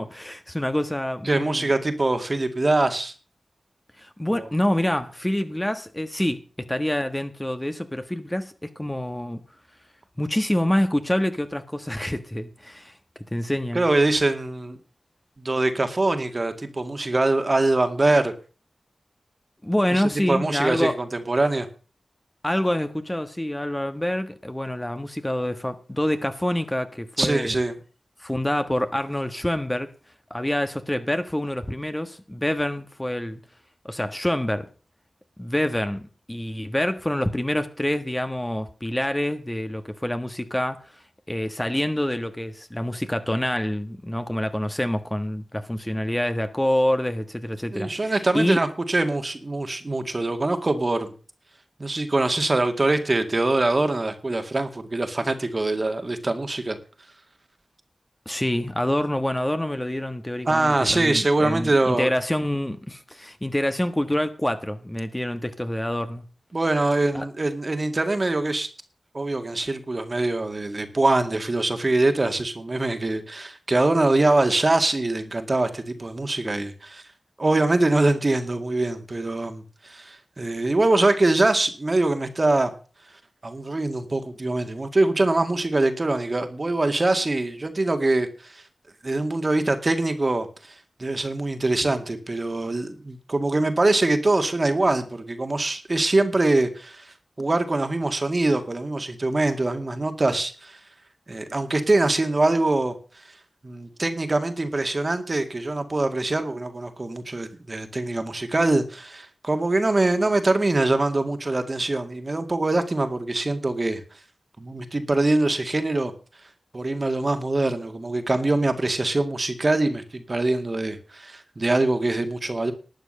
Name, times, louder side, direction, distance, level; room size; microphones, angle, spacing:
voice 1, 0.0-1.7 4.0-9.4 10.2-12.9 13.3-13.8 19.6-21.0 22.4-27.6 28.2-29.9 30.3-33.4 33.8-34.7 35.4-40.8 41.3-48.6 58.2-66.2 67.1-67.2, left 1 dB, 15° left, 1.4 m, -26 dB
voice 2, 1.3-3.1 4.3-4.5 13.7-14.8 15.4-18.3 19.9-21.7 27.2-27.8 47.7-51.1 51.8-56.8 60.5-62.1 66.5-68.7 69.1-77.0 77.4-82.7 83.4-88.6 89.0-90.7 91.0-100.8 101.3-103.0 103.6-114.0 114.6-116.1 116.7-122.7, right 2 dB, 45° right, 2.0 m, -23 dB
12.0 x 8.0 x 6.6 m
cardioid pair, 40°, 0 cm